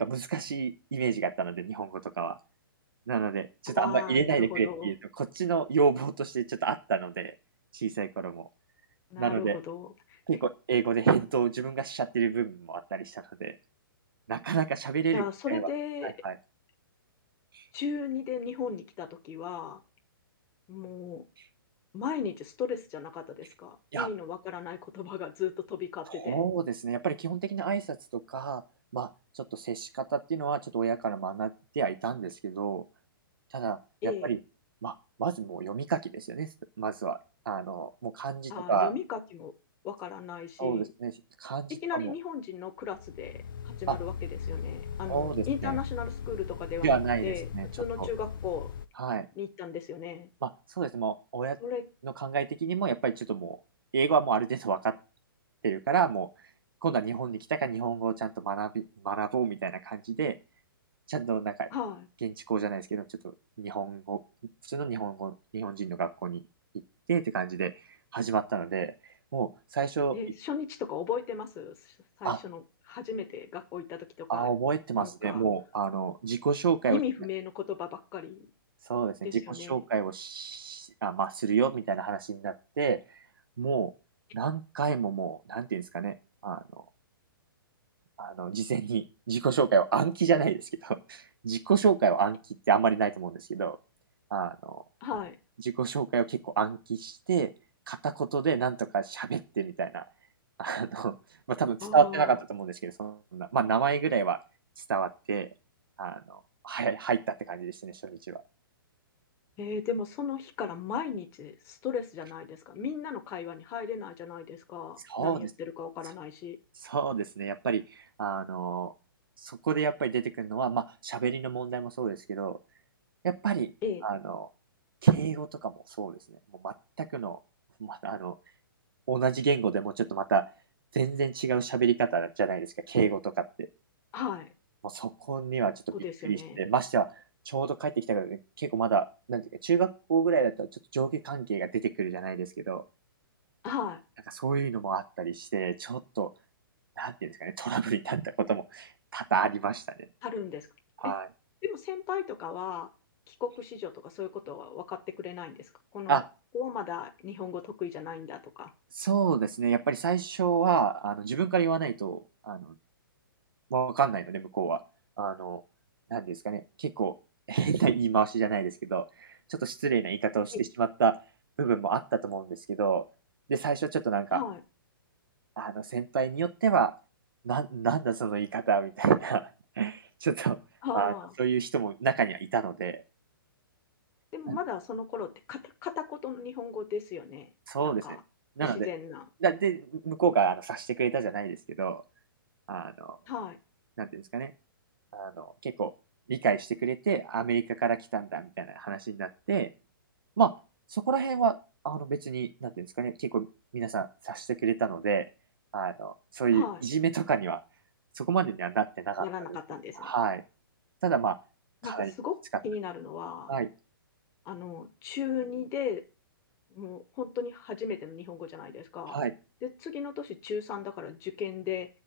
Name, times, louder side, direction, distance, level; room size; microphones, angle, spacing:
voice 1, 0.0-2.4 3.1-7.3 7.7-8.5 9.2-9.6 10.3-13.5 14.3-15.7 16.0-16.4 17.5-17.7 23.9-24.1 26.1-28.6 28.9-29.1 29.3-32.8 33.5-33.8 34.0-34.4 34.8-34.9 35.2-36.5 36.8-37.2 37.5-38.9 40.6-41.1 41.4-42.1 43.9-44.0 45.1-45.7 46.8-47.7 48.0-48.1 49.0-49.3 50.4-50.5 50.8-51.6 52.0-53.6 53.9-54.9 55.6-56.3 56.8-60.3 61.1-61.7 62.2-63.0 63.6-64.2 64.6-66.4 67.1-67.7 68.1-68.9 69.3-70.2 72.2-72.4 74.3-77.0 78.9-83.2 83.6-83.9 84.3-86.1 86.4-86.6 88.2-93.8 94.3-94.8 95.6-97.5 97.9-100.0 100.6-101.1 101.5-104.4 104.8-105.5 106.0-107.2 107.5-108.4 115.1-115.5 116.8-118.9 119.4-122.6 123.2-123.7 124.0-124.5 125.0-126.2 126.6-127.4 127.8-128.3 129.1-130.4 130.9-133.3 133.6-133.7 134.8-135.9 136.2-137.1 137.4-142.8 144.3-146.3 147.0-149.8 151.0-151.3 156.1-156.2 158.9-162.7 163.7-164.8 165.2-165.6 166.1-167.1 167.5-171.1 171.6-173.0 173.5-174.4 175.6-176.9 177.4-179.4 179.8-180.6 180.9-183.0 184.5-184.6 187.7-188.2 188.6-188.9 189.4-192.0 192.7-193.2 194.0-194.5 195.1-195.9 196.3-199.7 200.4-200.5 200.9-201.6 201.8-203.5 203.7-205.2 205.7-207.6 208.1-209.3 210.0-210.4 211.0-211.3 211.8-212.1 213.5-213.7 219.1-219.3, right 6 dB, 70° right, 0.7 m, -29 dB
voice 2, 3.7-4.9 9.1-10.2 15.1-16.1 17.7-19.8 20.7-21.2 21.9-26.4 34.0-34.3 38.5-39.5 39.8-40.9 41.7-48.7 49.4-50.3 51.6-51.8 61.7-62.1 70.1-74.5 74.9-75.4 76.9-78.5 79.2-79.8 95.0-95.4 101.8-102.4 109.6-116.6 123.8-124.1 134.1-134.5 135.9-136.6 143.6-144.0 150.2-150.7 151.0-151.1 151.6-152.9 153.3-156.2 156.5-158.7 174.3-174.6 180.8-181.3 184.3-187.5 187.8-188.2 188.6-189.3 193.3-193.6 206.5-206.8 209.2-210.1 211.8-212.4 212.6-213.6 214.4-216.0 216.7-219.2 219.6-221.9, left 7 dB, 25° left, 1.1 m, -36 dB
sound 1, 42.8-48.9, left 7 dB, 60° left, 0.5 m, -38 dB
8.5 x 4.7 x 7.5 m
figure-of-eight pair, 125°, 12 cm